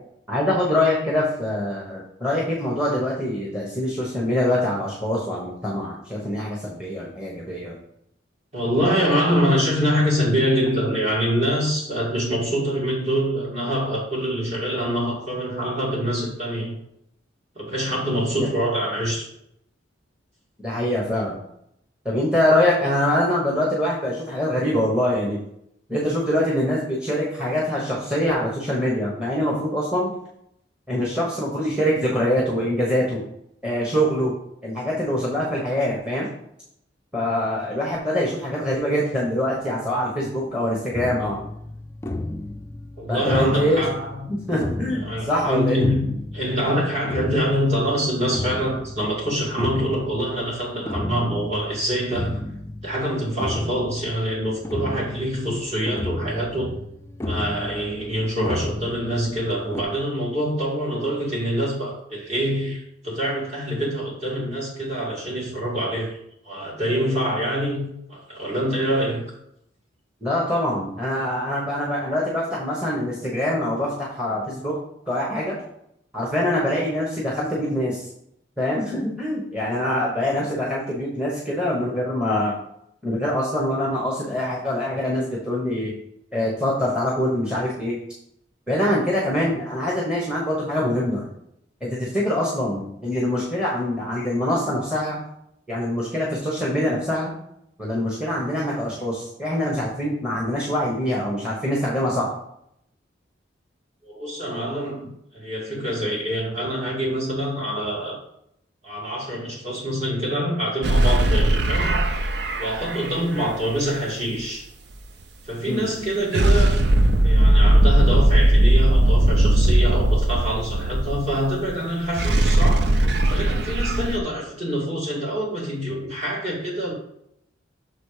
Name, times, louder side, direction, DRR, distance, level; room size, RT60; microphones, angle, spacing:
voice 1, 0.3-7.8 18.4-18.5 20.6-21.4 22.0-25.4 25.9-30.1 30.9-33.2 33.6-34.3 34.6-36.3 37.1-41.4 43.1-43.8 44.3-45.8 70.2-74.7 75.1-75.6 76.1-78.1 78.6-82.5 83.0-85.9 86.3-88.0 88.7-91.2 91.8-95.2 95.7-97.3 97.8-102.3 115.7-115.9, left 1 dB, 5° right, -4 dB, 1.1 m, -24 dB
voice 2, 8.5-16.7 17.6-19.3 43.0-44.3 44.9-52.4 52.8-56.7 57.2-66.2 66.4-69.3 104.0-108.2 108.8-112.0 112.6-114.7 115.4-116.8 117.2-126.9, equal, 35° right, -5 dB, 2.5 m, -25 dB
sound 1, 40.9-59.8, left 1 dB, 15° left, 0.4 m, -33 dB
sound 2, 110.8-113.8 116.3-121.7 122.0-124.2, right 1 dB, 60° right, 0.5 m, -18 dB
6.5 x 4.1 x 4.9 m, 0.75 s
head